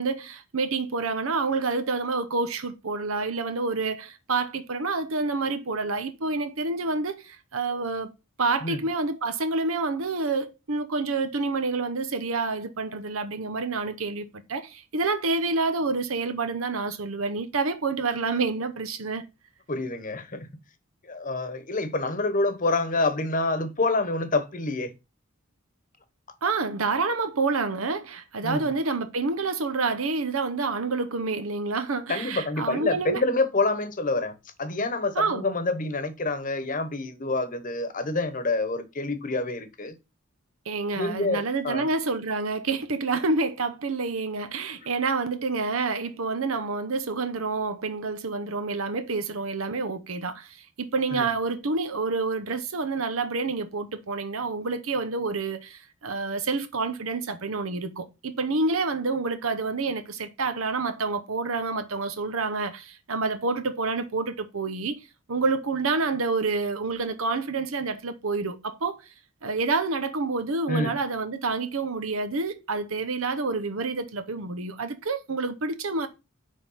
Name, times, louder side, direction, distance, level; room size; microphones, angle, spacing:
voice 1, 0.0-8.1 8.4-19.2 26.4-33.2 35.1-35.4 40.7-69.0 69.4-76.1, right 3 dB, 75° right, 0.9 m, -28 dB
voice 2, 19.7-20.5 21.0-24.9 28.4-28.7 32.1-34.3 34.6-40.0 41.0-41.8 51.1-51.3 70.7-71.0, left 2 dB, 40° left, 1.1 m, -27 dB
9.4 x 3.6 x 5.6 m
head